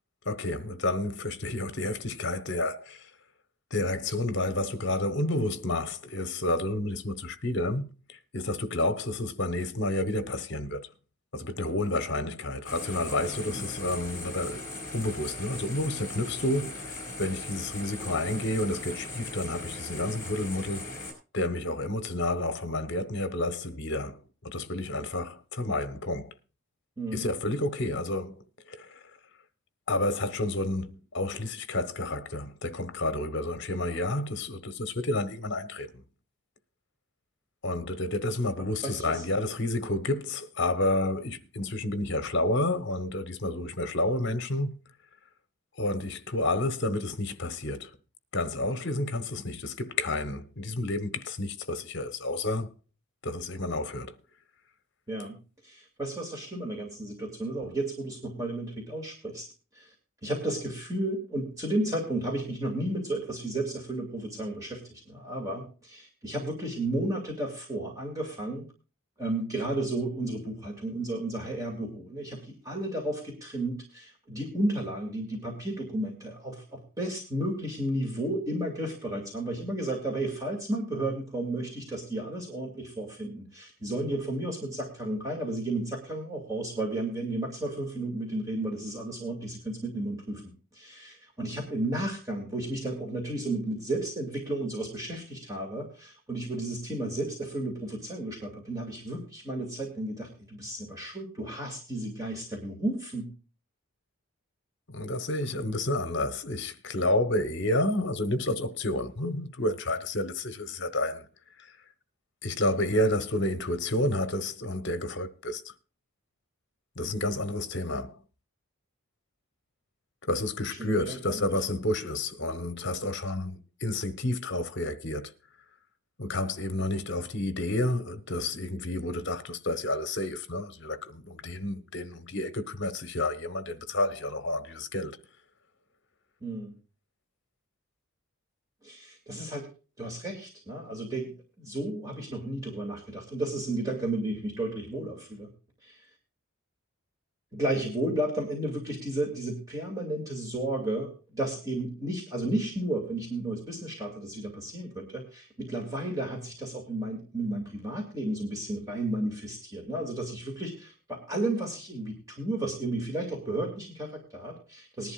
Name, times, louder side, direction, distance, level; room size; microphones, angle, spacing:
voice 1, 0.2-3.1 3.7-10.9 11.3-14.6 14.9-20.9 21.3-26.3 27.1-29.0 29.9-36.0 37.6-44.7 45.8-47.9 48.3-52.7 53.2-54.1 104.9-111.3 111.6-111.8 112.4-115.7 117.0-118.2 120.3-125.3 126.2-135.2, left 1 dB, 55° left, 1.1 m, -30 dB
sound 1, 12.6-21.1, left 2 dB, 35° left, 5.6 m, -39 dB
voice 2, 27.0-27.3 38.8-39.2 55.1-55.4 55.6-59.5 59.7-59.9 60.2-68.7 69.2-90.4 90.7-103.3 120.8-121.4 136.4-136.8 138.8-139.7 140.0-145.5 145.8-146.0 147.5-165.1, right 1 dB, 15° right, 2.4 m, -33 dB
20.0 x 11.0 x 2.4 m
head